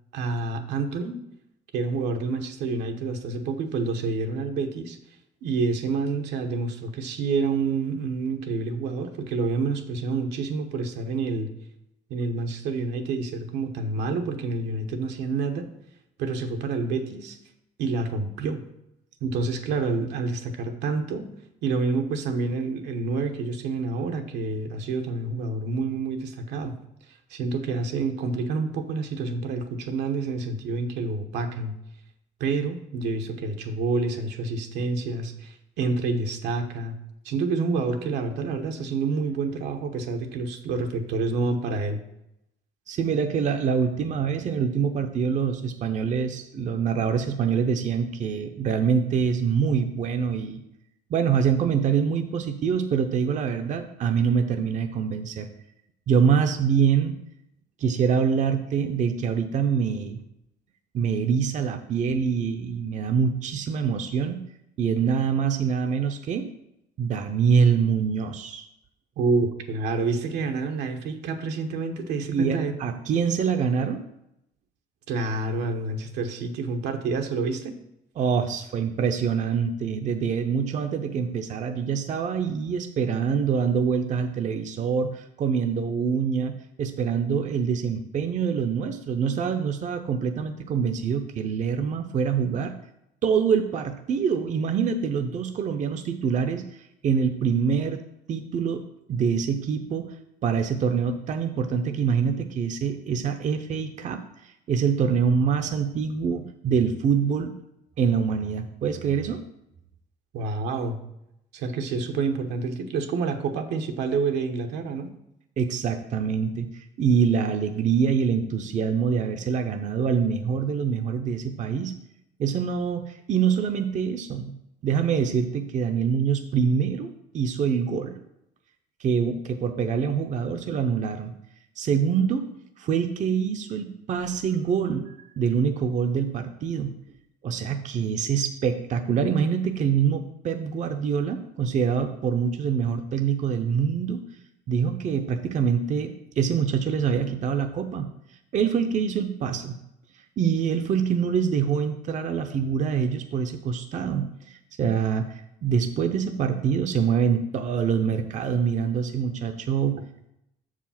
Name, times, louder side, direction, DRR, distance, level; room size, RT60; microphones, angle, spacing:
voice 1, 0.1-1.2 1.7-5.0 5.4-11.5 12.1-15.7 16.2-17.4 17.8-18.6 19.2-21.3 21.6-26.8 27.3-31.7 32.4-37.0 37.2-42.0 69.2-72.7 75.1-77.7 110.3-111.0 111.5-115.1, right 4 dB, 85° right, 5 dB, 1.0 m, -28 dB
voice 2, 42.9-50.6 51.1-55.5 56.1-57.2 57.8-60.2 60.9-64.4 64.8-66.5 67.0-68.7 72.3-74.0 78.2-92.7 93.2-98.0 98.3-98.8 99.1-100.2 100.4-107.5 108.0-109.4 115.6-121.9 122.4-124.5 124.8-128.2 129.0-131.3 131.8-132.5 132.8-136.9 137.4-144.2 144.7-148.1 148.5-149.8 150.4-160.0, right 6 dB, 45° right, 6 dB, 0.6 m, -25 dB
6.7 x 4.9 x 5.7 m, 0.82 s
cardioid pair, 110°, 17 cm